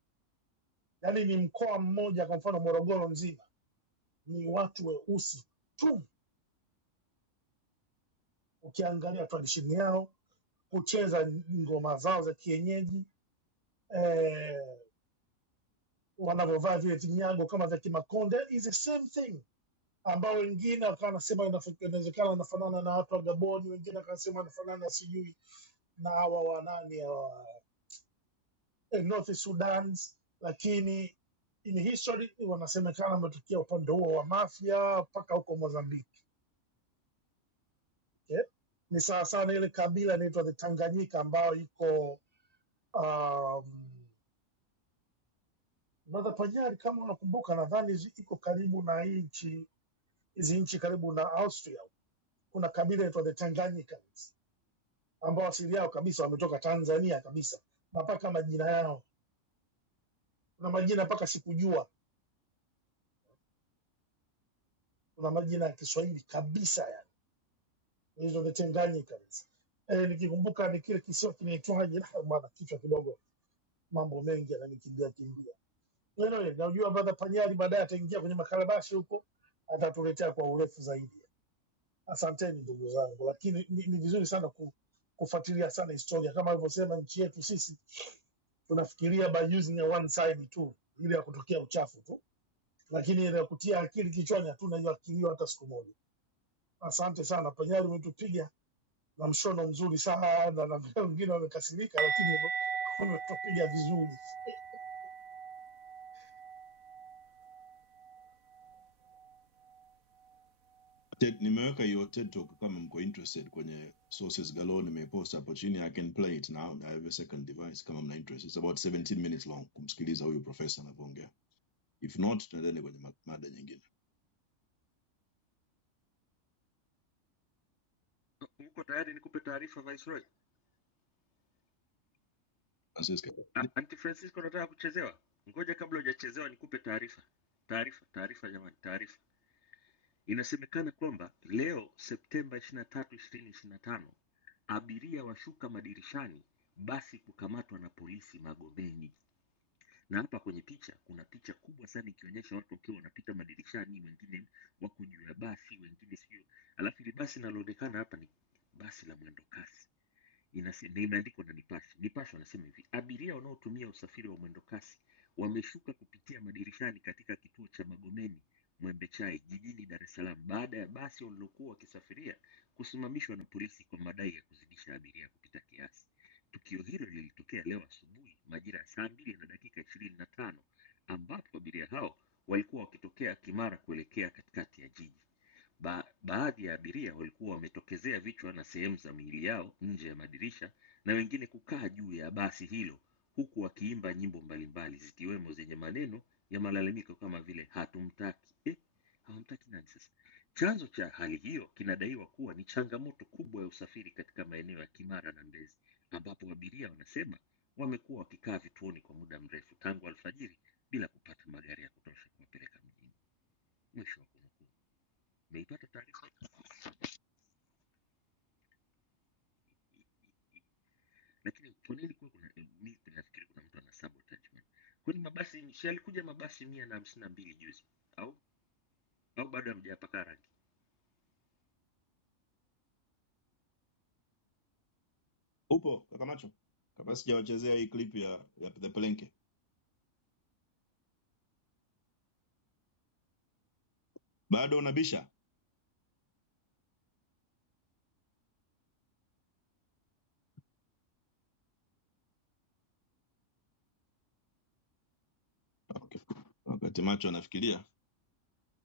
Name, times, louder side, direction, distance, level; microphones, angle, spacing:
voice 1, 1.0-3.4 4.3-5.4 5.8-6.1 8.7-10.1 10.7-13.0 13.9-14.8 16.2-19.4 20.0-25.6 26.0-27.6 28.9-30.1 30.4-31.1 31.6-36.0 38.3-38.5 38.9-42.2 42.9-44.0 46.1-49.7 50.4-51.9 52.5-54.3 55.2-57.6 57.9-59.0 60.6-61.9 65.2-67.0 68.2-69.4 69.9-73.2 73.9-75.5 76.2-79.2 79.7-81.1 82.1-84.7 85.2-88.1 88.7-90.7 91.0-92.2 92.9-95.9 96.8-98.5 99.2-102.5 102.8-104.2 104.5-104.6, right 2 dB, 25° right, 2.6 m, -32 dB
sound 1, 102.0-107.8 108.0-108.3 108.6-108.8 112.0-112.1, right 6 dB, 85° right, 2.0 m, -37 dB
voice 2, 111.2-121.3 122.0-123.8 133.0-133.7 235.7-236.5 237.0-239.3 244.5-245.3 255.9-257.8, left 2 dB, 15° left, 1.0 m, -35 dB
voice 3, 128.6-129.2 129.5-129.6 130.1-130.2 133.6-135.1 135.6-137.2 137.7-139.1 140.3-144.0 144.7-146.4 146.8-147.1 147.4-149.1 150.1-151.5 152.0-152.6 152.9-153.0 153.3-154.4 154.8-155.9 156.8-158.2 158.8-159.7 160.5-163.9 164.2-164.8 165.4-165.8 166.3-167.1 167.7-168.4 168.8-171.7 172.2-172.3 172.8-174.4 174.9-175.3 175.8-175.9 176.7-177.8 178.5-179.4 179.9-180.1 180.4-180.5 181.1-182.1 182.5-182.9 183.2-185.1 185.8-190.6 191.1-192.9 193.4-196.2 196.5-198.3 198.7-198.8 199.3-199.4 199.7-199.8 200.6-203.1 203.4-204.0 204.4-205.7 206.1-207.3 207.8-210.1 210.4-210.5 210.9-211.9 212.6-212.7 214.0-214.2 215.5-215.6 215.9-216.0 216.8-217.2 221.9-222.1 222.6-222.9 225.1-227.3 227.6-227.7 228.2-228.3 229.4-230.3, left 5 dB, 55° left, 2.0 m, -40 dB
omnidirectional pair, 1.4 m